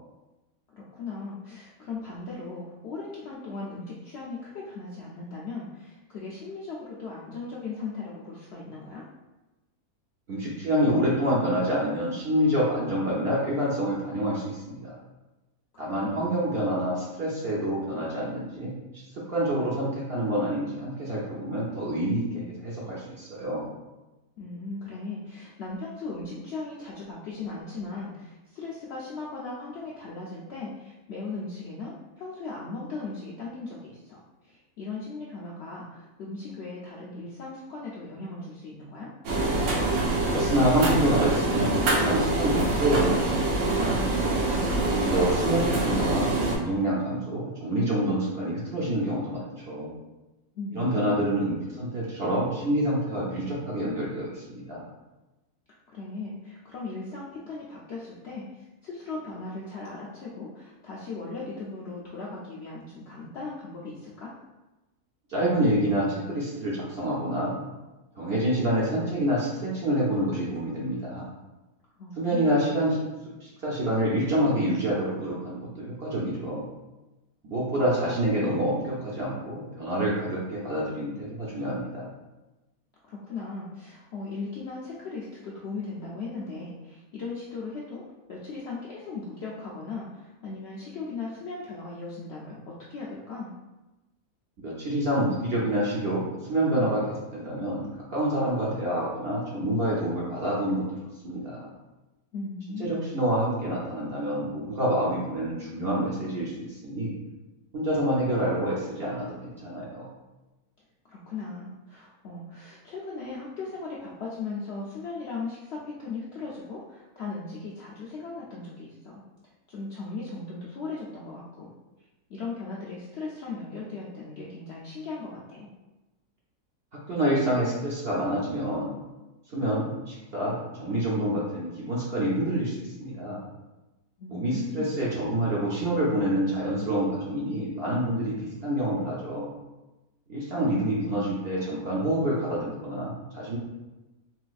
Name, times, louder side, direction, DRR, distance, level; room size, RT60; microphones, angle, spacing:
voice 1, 0.7-9.1 15.7-16.3 24.4-39.1 50.5-51.4 55.9-64.3 72.0-72.6 83.0-93.5 102.3-103.1 111.1-119.2 119.7-121.7 122.3-125.7 134.2-135.0, left 3 dB, 70° left, -5 dB, 0.6 m, -38 dB
voice 2, 10.3-14.9 15.8-18.7 19.1-23.6 40.2-43.4 43.7-44.0 44.8-49.9 50.7-54.9 65.3-67.5 68.2-71.3 72.2-73.0 73.4-76.6 77.4-82.1 94.6-100.8 101.2-101.7 102.8-107.1 107.7-110.1 126.9-128.9 129.5-133.4 134.3-139.5 140.3-143.6, right 1 dB, 55° right, -5 dB, 0.7 m, -27 dB
sound 1, 39.2-46.6, right 2 dB, 75° right, 1.1 m, -25 dB
3.8 x 2.5 x 2.3 m, 1.0 s
omnidirectional pair, 1.6 m